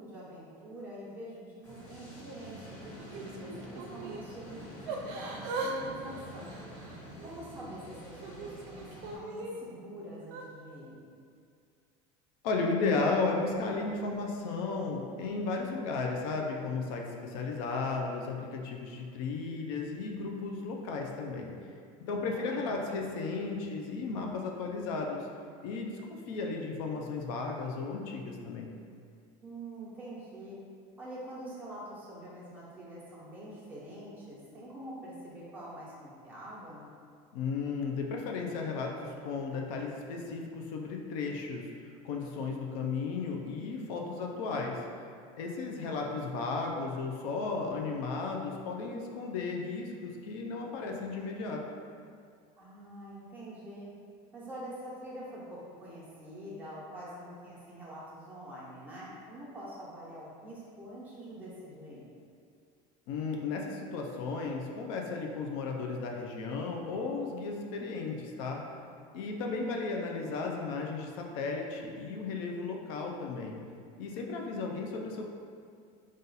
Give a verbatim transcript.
de aventura e vejo de uma diferença do que eles falam isso. Vamos saber se as pessoas estão seguras antes de ir. Olha, o ideal é buscar ali informação em vários lugares, sabe? Como sites especializados, aplicativos de trilhas e grupos locais também. Então, prefira relatos recentes e mapas atualizados e desconfie ali de informações vagas ou antigas também. Hum, entendi. Olha, e quando os relatos sobre a mesma trilha são bem diferentes, tem como perceber qual é o mais confiável? Hum, dê preferência a relatos com detalhes específicos sobre trechos, condições do caminho e fotos atuais. Esses relatos vagos ou só animados podem esconder riscos que não aparecem de imediato. Ah, entendi. Mas olha, se a trilha for pouco conhecida ou quase não tem assim relatos online, né? Como eu posso avaliar o risco antes de decidir? Hum, nessas situações, converse ali com os moradores da região ou os guias experientes, tá? E também vale analisar as imagens de satélite e o relevo local também. E sempre avise alguém sobre o seu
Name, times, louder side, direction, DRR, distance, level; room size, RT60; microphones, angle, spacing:
voice 1, 0.0-6.5 7.2-11.0 22.3-22.7 29.4-30.5 31.0-36.9 45.6-46.1 52.6-53.9 54.3-62.1 69.3-69.9, right 1 dB, 10° right, -9 dB, 1.0 m, -46 dB
sound 1, 1.6-9.2, equal, 45° left, 1.5 m, -47 dB
Yell / Crying sobbing, 3.0-4.2 4.9-5.8 6.0-7.4 7.9-9.5 10.2-10.4, right 3 dB, 55° right, 0.6 m, -40 dB
voice 2, 12.4-21.5 22.1-25.3 25.6-28.7 37.3-41.7 42.0-44.8 45.4-51.6 63.1-68.6 69.1-73.6 74.0-75.3, left 4 dB, 80° left, 0 dB, 0.6 m, -34 dB
4.0 x 2.5 x 4.0 m, 2.3 s
cardioid pair, 155°, 17 cm